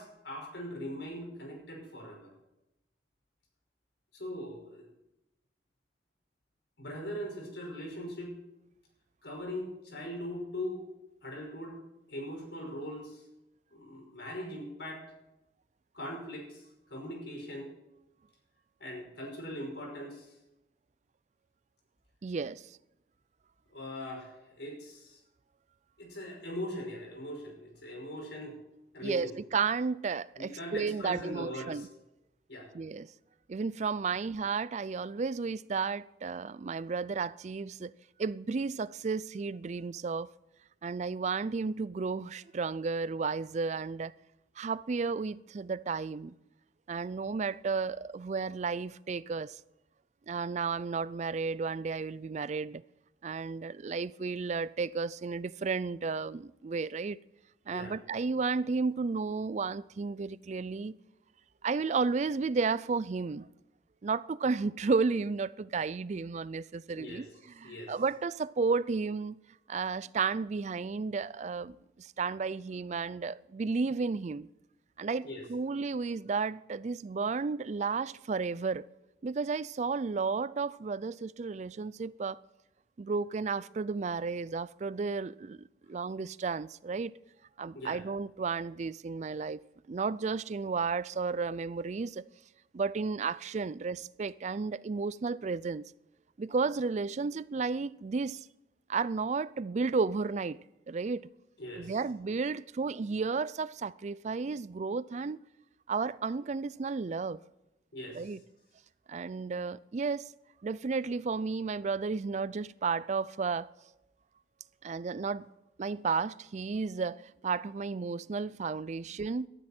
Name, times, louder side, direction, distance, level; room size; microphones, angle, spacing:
voice 1, 0.0-2.3 4.1-4.9 6.8-8.3 9.2-10.8 11.2-11.8 12.1-13.2 13.7-15.0 15.9-17.7 18.8-20.3 23.7-25.2 26.0-28.6 28.9-29.3 30.4-31.9 32.5-32.7 57.7-58.0 66.9-67.3 67.6-68.0 75.2-75.5 87.7-88.0 101.6-101.9 107.9-108.3, equal, 75° left, 5.5 m, -40 dB
voice 2, 22.2-22.7 29.0-31.9 32.7-33.1 33.5-37.9 38.2-40.3 40.8-44.1 44.6-46.3 46.9-49.6 50.3-52.8 53.2-57.2 57.7-61.0 61.6-63.5 64.0-67.3 67.5-69.4 69.7-74.5 75.0-78.8 79.2-82.4 83.0-87.1 87.6-92.2 92.7-95.9 96.4-98.5 98.9-100.6 100.9-101.3 101.8-105.4 105.9-107.4 108.1-108.4 109.1-110.3 110.6-113.7 114.8-115.5 115.8-119.5, right 4 dB, 40° right, 0.4 m, -33 dB
18.0 x 13.0 x 4.4 m
head